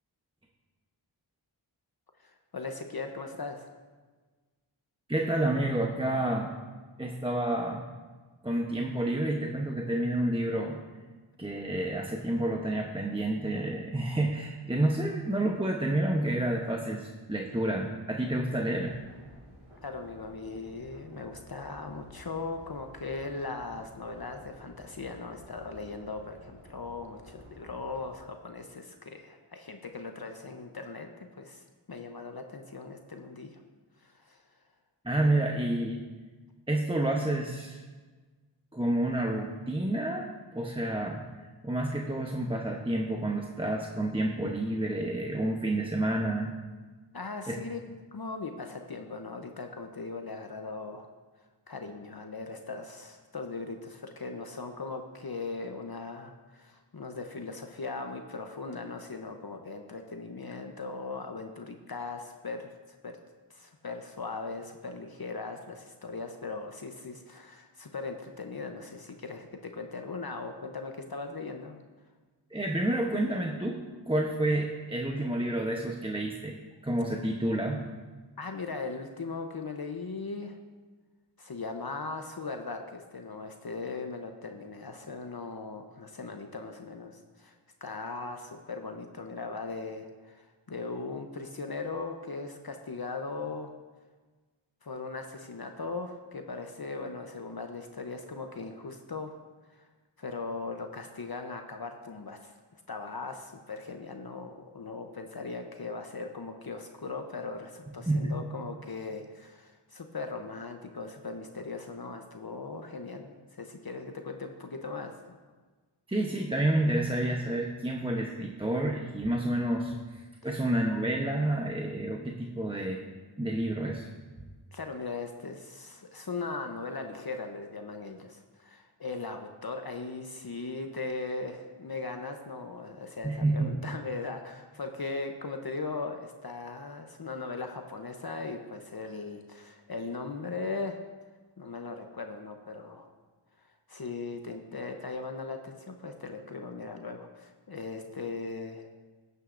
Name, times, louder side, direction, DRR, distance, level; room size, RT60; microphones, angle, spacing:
voice 1, 2.2-3.7 19.8-31.1 31.3-33.6 34.0-34.4 47.1-47.8 48.1-51.1 51.7-62.7 63.0-63.2 63.5-71.8 78.4-80.6 81.4-93.7 94.8-99.3 99.7-99.9 100.2-115.4 120.4-120.6 124.7-141.0 141.6-143.1 143.9-148.9, left 3 dB, 50° left, 5 dB, 0.8 m, -39 dB
voice 2, 5.1-6.5 7.0-7.9 8.4-10.8 11.4-18.9 35.0-36.0 36.7-37.8 38.7-41.2 41.6-46.5 47.5-47.6 72.5-76.5 76.8-77.8 108.1-108.4 116.1-123.0 123.4-124.1 133.2-133.8, right 1 dB, 10° right, 0 dB, 0.8 m, -29 dB
sound 1, 18.7-28.2, equal, 80° right, 3.2 m, -53 dB
14.0 x 9.5 x 2.5 m, 1.3 s
wide cardioid pair, 50°, 49 cm